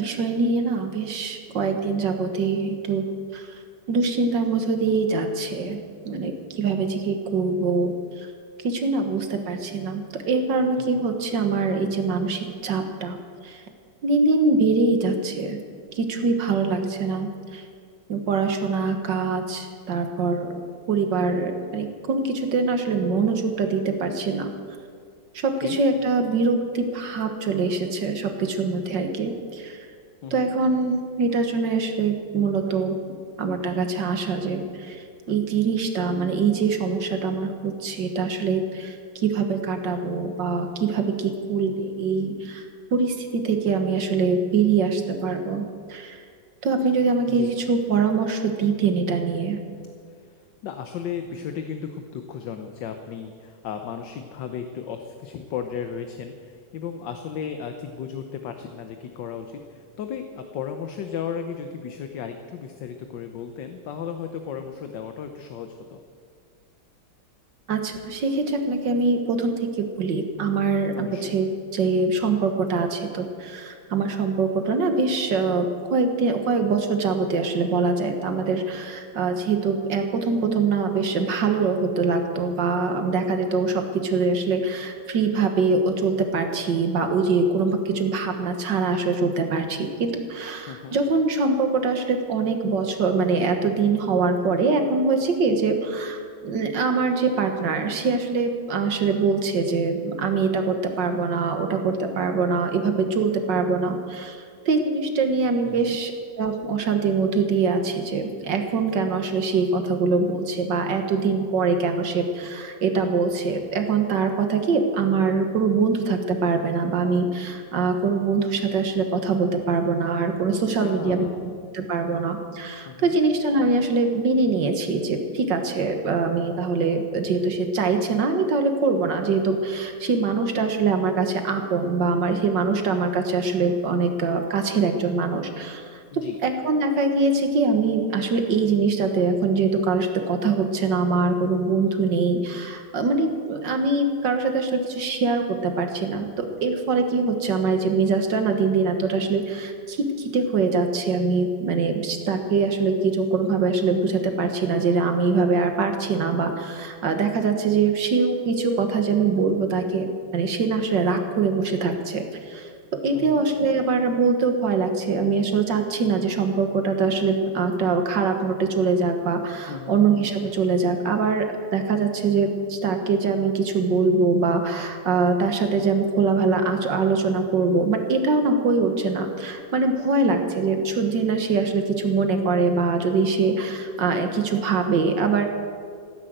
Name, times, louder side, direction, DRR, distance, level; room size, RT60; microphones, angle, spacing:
voice 1, 0.0-3.0 3.3-3.5 3.9-5.8 6.1-7.9 8.6-13.2 13.4-13.6 14.0-15.6 15.9-17.6 18.1-20.5 20.9-24.5 25.3-29.8 30.3-33.0 33.4-42.7 42.9-46.2 46.6-49.6 67.7-71.5 71.7-75.7 75.9-106.1 106.4-121.3 121.7-136.0 136.4-162.7 163.0-185.5, right 4 dB, 65° right, 6 dB, 2.0 m, -23 dB
voice 2, 10.7-11.1 25.6-25.8 30.2-30.5 47.3-47.5 50.6-66.0 70.9-71.4 90.7-91.0 105.6-106.0 120.7-121.4 122.8-123.2 136.1-136.4 163.1-163.4 169.7-170.1, left 7 dB, 70° left, 6 dB, 1.5 m, -35 dB
16.0 x 10.0 x 7.8 m, 2.1 s
omnidirectional pair, 2.1 m